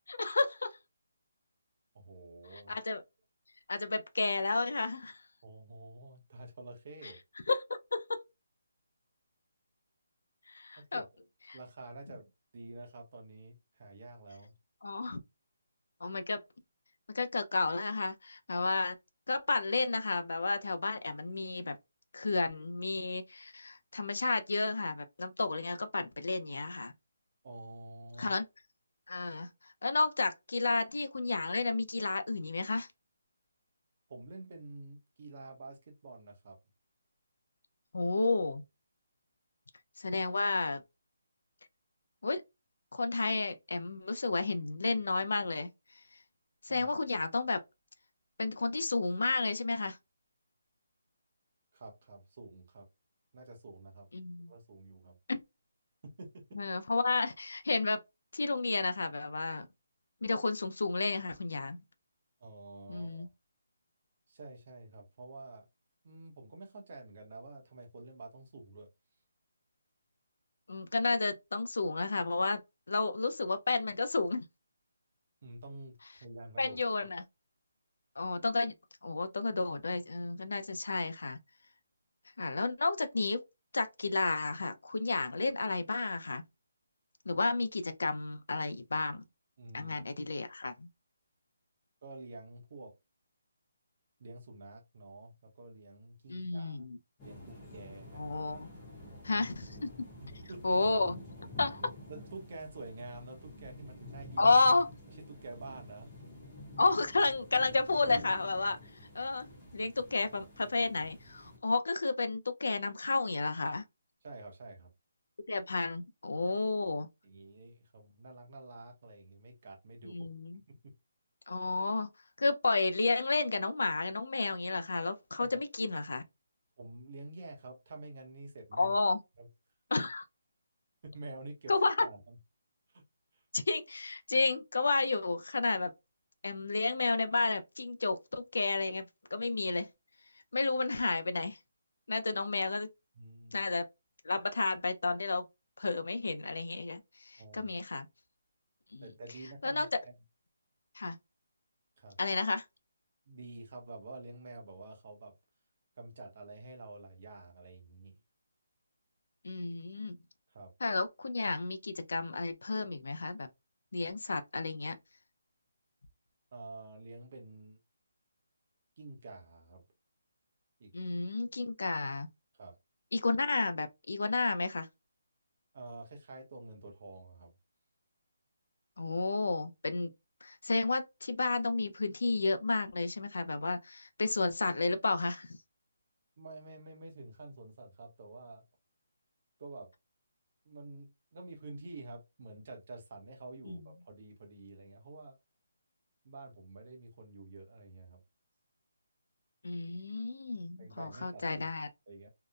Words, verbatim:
โอ้โฮ อาจจะ อาจจะแบบแก่แล้วอะค่ะ อ๋อ ตาจระเข้ ถ้าเกแบ็บ บราคาน่าจะดีนะครับตอนนี้ หายากแล้ว อ๋อ อ๋อ มันก็ มันก็เก่า ๆ แล้วนะคะ แบบว่าก็ปั่นเล่นน่ะค่ะ แบบว่าแถวบ้านแอมมันมีแบบเขื่อน มีธรรมชาติเยอะค่ะ แบบน้ำตก อะไรเงี้ย ก็ปั่นไปเล่น เงี้ยค่ะ อ๋อ ค่ะ แล้ว อา แล้วนอกจากกีฬาที่คุณหยางเล่นอะ มีกีฬาอื่นอีกไหมคะ? ผมเล่นเป็นกีฬาบาสเกตบอลน่ะครับ โอ้โฮ แสดงว่า อุ๊ย คนไทย แอมรู้สึกว่าเห็นเล่นน้อยมากเลย แสดงว่าคุณหยางต้องแบบ เป็นคนที่สูงมากเลยใช่ไหมคะ? ครับ ๆ สูงครับ น่าจะสูงนะครับ อืม คิดว่าสูงอยู่ครับ เออ เพราะว่าเห็นแบบที่โรงเรียนอะค่ะ แบบว่ามีแต่คนสูง ๆ เล่นอะค่ะคุณหยาง อ๋อ อืม ใช่ ๆ ครับ เพราะว่า อืม ผมก็ไม่เข้าใจเหมือนกันนะว่า ทำไมคนเล่นบาสต้องสูงด้วย อืม ก็น่าจะต้องสูงอะค่ะ เพราะว่าเรารู้สึกว่าแป้นมันก็สูง อืม ต้องพยายามกแประ้โดด นโยนอะ อ๋อ ต้อง ก็ โอ้โฮ ต้องกระโดดด้วย เออ ก็น่าจะใช่ค่ะ ค่ะ แล้วนอกจากนี้ จากกีฬาอะค่ะ คุณหยางเล่นอะไรบ้างอะคะ? หรือว่ามีกิจกรรมอะไรอีกบ้าง อือา งานอม ดิเรกอะค่ะ? ก็เลี้ยงพวก เลี้ยงสุนัขเนาะ แล้วก็เลี้ยงกิอื้งก่า ม เลี้ยงตุ๊กแก อ๋อ ฮะ โอ้โฮ เป็นตุ๊กแกสวยงามนะ ตุ๊กแกที่มันน่ายิ้อ๋ม อ ไม่ใช่ตุ๊กแกบ้านนะ อ๋อ กำลัง กำลังจะพูดเลยค่ะ แบบว่า เออ เลี้ยงตุ๊กแกประ ประเภทไหน อ๋อ ก็คือเป็นตุ๊กแกนำเข้า อย่างเงี้ยเหรอคะ? ใช่ครับ ๆ ตุ๊กแกพันธุ์ โอ้ ใช่ อย่างงี้เขาน่ารัก ๆ อะไรอย่างงี้ ไม่กัดไม่อดืุ ม อ๋อ คือปล่อยเลี้ยงเล่นกับน้องหมากับน้องแมว อย่างงี้เหรอคะ? แล้วเใขชา่คจะไรับ ม่กินเหรอคะ? ผมเลี้ยงแยกครับ ถ้าไม่งั้นนี่เสร็จอ๋อ แน่ครับ แมวนี่เก็กบ็วทุก่า อย่างครับ จริง จริง ก็ว่าอยู่ ขนาดแบบแอมเลี้ยงแมวในบ้านแบบจิ้งจก ตุ๊กแก อะไรเงี้ย ก็ไม่มีเลย ไม่รู้มันหายไปไหน น่าจะน้องแมว น่าจะ อืม น่าจะรับประทานไปตอนที่เราเผลอไม่เห็น อะไรงี้ไง อ๋ก็มีอ ค่ะ อืแต่ ม แต่ดีนะแลค้วรับ นอกจาก ค่ะ ครับ อะไรนะคะ? ดีครับ แบบว่าเลี้ยงแมวแบบว่าเขาแบบกำจัดอะไรให้เราหลายอย่าง อะไรอย่างงี้ อืม ครับ ค่ะ แล้วคุณหยางมีกิจกรรมอะไรเพิ่มอีกไหมคะ? แบบเลี้ยงสัตว์ อะไรเงี้ย เอ่อ เลี้ยงเป็น กิ้งก่าครับ อีก อืม กิ้งก่า ครับ Iguana แบบ Iguana ไหมคะ? เอ่อ คล้าย ๆ ตัวเงินตัวทองอะครับ โอ้ เป็น แสดงว่าที่บ้านต้องมีพื้นที่เยอะมากเลยใช่ไหมคะ? แบบว่าเป็นสวนสัตว์เลยหรือเปล่าคะ? ไม่ ไม่ ไม่ ไม่ถึงขั้นสวนสัตว์ครับ แต่ว่า ก็แบบ มันก็มีพื้นที่ครับ เหมือนจัด จัดสรรให้เขาออยืู่แบบม พอดี ๆ อะไรเงี้ย เพราะว่าบ้านผมไม่ได้มีคนอยู่เยอะ อะไรเงี้ยครับ อืม แพอบ่ง ๆ ใหเข้้าใจได้ สัตว์อยู่ อะไรเงี้ย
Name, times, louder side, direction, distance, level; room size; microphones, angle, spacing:
voice 1, 0.1-0.8 2.7-3.0 3.7-5.2 7.5-7.6 7.9-8.2 10.5-11.0 11.5-11.6 14.8-15.2 16.0-16.4 17.1-19.0 19.3-21.8 22.1-26.9 28.2-28.4 29.1-29.5 29.8-32.9 37.9-38.6 40.0-40.8 42.2-42.4 42.9-45.7 46.7-47.6 48.4-50.0 54.1-54.5 55.3-55.4 56.5-58.0 58.3-59.7 60.2-61.8 62.9-63.3 70.7-72.6 72.9-74.4 76.6-77.2 78.2-78.7 79.0-81.4 82.4-83.4 83.7-86.4 87.3-89.2 89.7-90.9 96.3-97.0 98.2-98.7 99.2-99.9 100.6-101.1 101.6-101.8 104.4-104.9 106.8-108.8 109.1-109.5 109.7-113.8 115.5-117.1 120.1-120.6 121.5-122.1 122.4-126.2 128.8-129.2 129.9-130.2 131.7-132.1 133.5-135.9 136.4-139.0 139.3-139.9 140.5-141.6 142.1-142.9 143.5-143.8 144.2-145.5 145.8-148.1 148.9-149.1 149.6-149.9 151.0-151.2 152.2-152.6 159.4-160.2 160.8-163.5 163.9-165.0 170.9-172.3 173.1-174.9 179.0-180.1 180.4-185.6 193.7-193.8 199.6-201.9, left 3 dB, 70° left, 0.5 m, -31 dB
voice 2, 1.9-2.8 5.4-7.2 10.8-11.1 11.5-14.5 18.6-18.7 27.4-28.4 34.1-36.6 46.7-46.9 51.7-52.9 53.3-54.1 54.5-55.2 56.0-56.5 62.4-63.3 64.3-65.7 66.0-68.9 75.4-76.8 89.6-90.3 92.0-92.9 94.2-96.9 97.2-98.3 100.2-100.8 102.1-104.5 105.3-106.1 114.2-114.9 116.5-116.6 117.2-120.3 120.7-120.9 125.4-125.6 126.8-129.0 129.4-129.5 131.0-131.7 132.0-132.4 132.9-133.0 133.3-133.4 143.1-143.6 147.4-147.8 149.0-150.1 152.0-152.2 153.3-155.3 156.0-158.2 160.5-160.7 166.5-167.8 169.0-169.8 170.8-170.9 172.5-172.8 175.7-177.5 186.4-188.6 189.6-189.9 190.6-195.4 196.2-198.2 200.8-201.7 202.1-202.3, right 2 dB, 35° right, 0.8 m, -48 dB
sound 1, 97.2-111.6, left 1 dB, 10° left, 0.8 m, -50 dB
2.8 x 2.1 x 2.3 m
hypercardioid pair, 175°, 0 cm